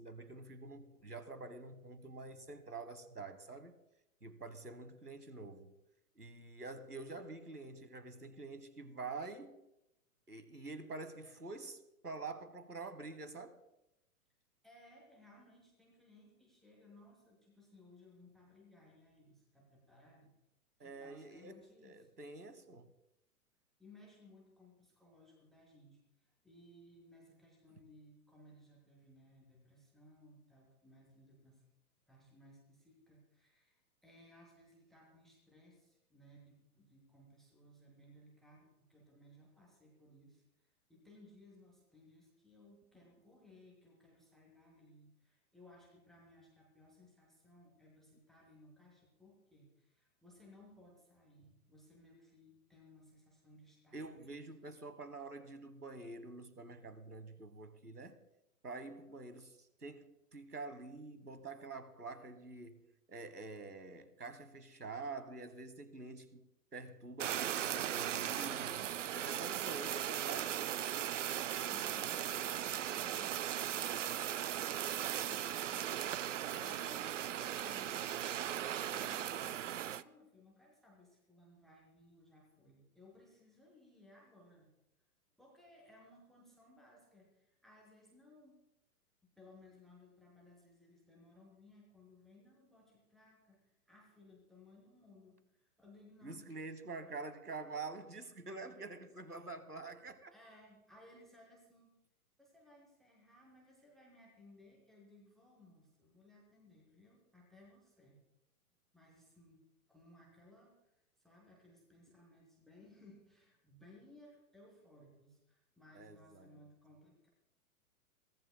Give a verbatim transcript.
Ainda bem que eu não fico num, já trabalhei num ponto mais central da cidade, sabe? Que parecia muito cliente novo. E a- eu já vi cliente, já vi tem cliente que vai e, e ele parece que foi para lá para procurar uma briga, sabe? É, realmente tem cliente que chega, nossa, tipo assim, hoje eu vim pra brigar, e aí, você tá preparado? É É, e- basicamente e é, é isso. tenso. E mexe muito com o psicológico da gente. E nessa questão de como ele já teve, né, depressão e tal, tudo mais, lida com essa parte mais psíquica, é, às vezes lidar com estresse, né, de, de, com pessoas é bem delicado, porque eu também já passei por isso. E tem dias, nossa, tem dias que eu quero correr, que eu quero sair dali. Eu acho que pra mim, acho que a pior sensação é você estar ali no caixa, porque você não pode sair. Você meio que tem uma sensação de estar Eu vejo o preso. pessoal para na hora de ir do banheiro no supermercado grande que eu vou aqui, né? Para ir pro banheiro, tem que ficar ali, botar aquela placa de é, é, caixa fechado, e às vezes tem cliente que perturba muito para sair. Eu vou no banheiro, eu vou lá, Pronto, eu não quero saber se fulano vai vir ou já foi. Eu preciso ir, é agora. Porque é uma condição básica. Às vezes não, pelo menos lá onde eu trabalho, às vezes eles demoram a vir, aí quando vem, não, bote placa, a fila do tamanho do mundo. Eu digo, e os não, clientes com a cara de cavalo diz que não quer que você bota a placa. é, aí eles olham assim, você vai encerrar, mas você vai me atender? Eu digo, vou, moço, eu vou lhe atender, viu? Até você. Mas assim, com aquela, sabe, aqueles pensamentos bem, bem eufóricos. Mas, nossa, é muito Exato. complicado.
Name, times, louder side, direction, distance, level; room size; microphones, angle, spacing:
voice 1, 0.0-3.7 4.2-5.7 6.2-9.6 10.3-11.8 12.0-13.6 20.8-22.9 53.9-58.2 58.6-62.8 63.1-70.7 96.2-100.3 115.9-116.5, right 3 dB, 90° right, 1.4 m, -47 dB
voice 2, 14.6-20.3 20.8-22.1 23.8-31.6 32.1-54.6 71.5-84.7 85.4-88.6 89.4-96.5 100.3-101.9 102.4-108.2 108.9-109.6 109.9-117.3, left 1 dB, ahead, 0.4 m, -62 dB
Fire, 67.2-80.0, right 10 dB, 55° right, 0.5 m, -38 dB
22.0 x 16.0 x 2.2 m
figure-of-eight pair, 115°, 45 cm